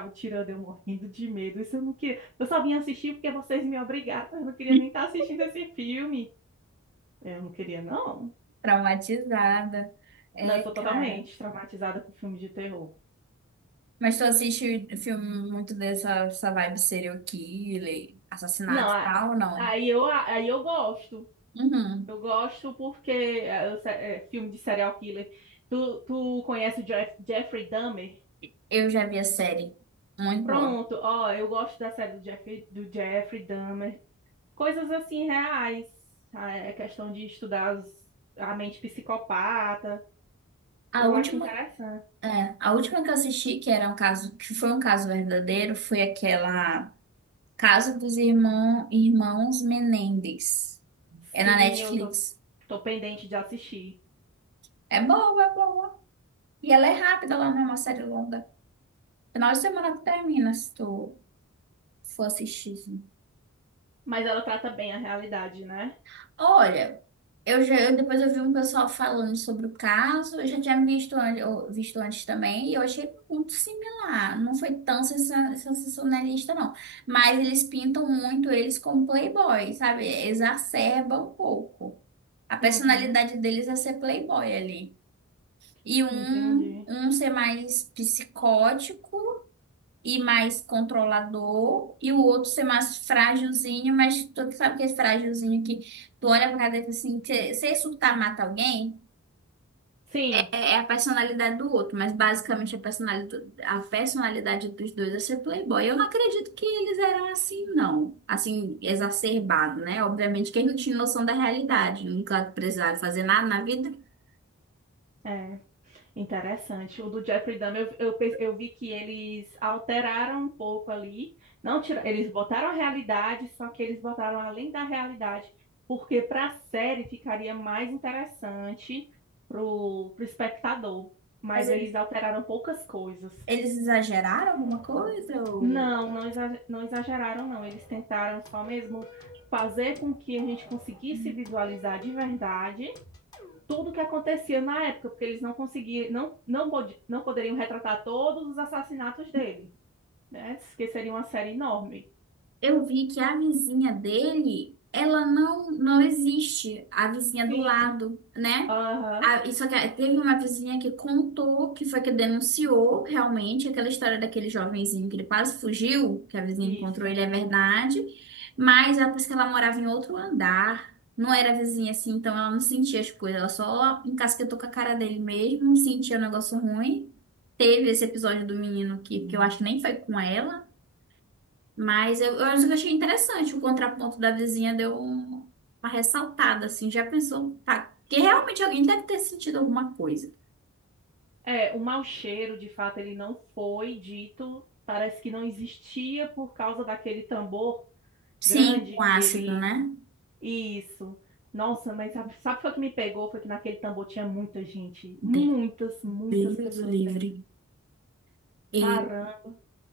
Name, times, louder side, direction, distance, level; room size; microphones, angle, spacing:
voice 1, 0.0-6.3 7.2-8.3 10.4-12.9 18.7-19.1 19.5-21.2 22.1-28.2 30.5-34.0 34.6-35.9 36.3-37.9 38.4-40.0 41.0-42.0 51.4-52.1 52.7-53.9 64.1-65.9 82.6-83.2 86.1-86.8 100.1-100.5 115.2-115.6 115.9-125.5 125.9-129.0 129.5-131.1 131.4-133.3 135.6-142.9 143.7-144.9 145.2-149.7 150.3-152.0 157.5-157.9 158.7-159.3 166.6-167.1 191.4-194.6 194.9-197.8 198.5-199.7 200.4-201.2 201.5-206.4 207.1-207.2 208.8-209.6, right 2 dB, 35° right, 1.1 m, -31 dB
voice 2, 8.6-9.9 10.3-11.2 14.0-19.7 21.5-22.1 28.7-29.7 30.2-30.7 40.9-41.5 42.2-46.9 47.6-50.6 51.1-52.1 54.9-56.0 56.6-58.5 59.3-61.1 62.2-63.1 66.1-67.0 67.5-82.0 82.5-84.9 85.9-89.4 90.0-99.0 100.3-114.0 131.5-131.9 133.5-135.9 141.1-141.4 149.4-149.5 152.6-158.7 159.2-170.9 171.2-177.1 177.6-180.6 181.8-185.5 185.8-190.3 198.4-200.0 205.2-205.5 206.3-207.4 208.7-209.0, right 5 dB, 50° right, 0.5 m, -25 dB
sound 1, 134.4-135.0 135.5-136.5 137.0-138.0 138.5-141.0 141.5-142.5 143.0-144.0, left 2 dB, 20° left, 1.6 m, -48 dB
7.2 x 2.9 x 5.4 m
head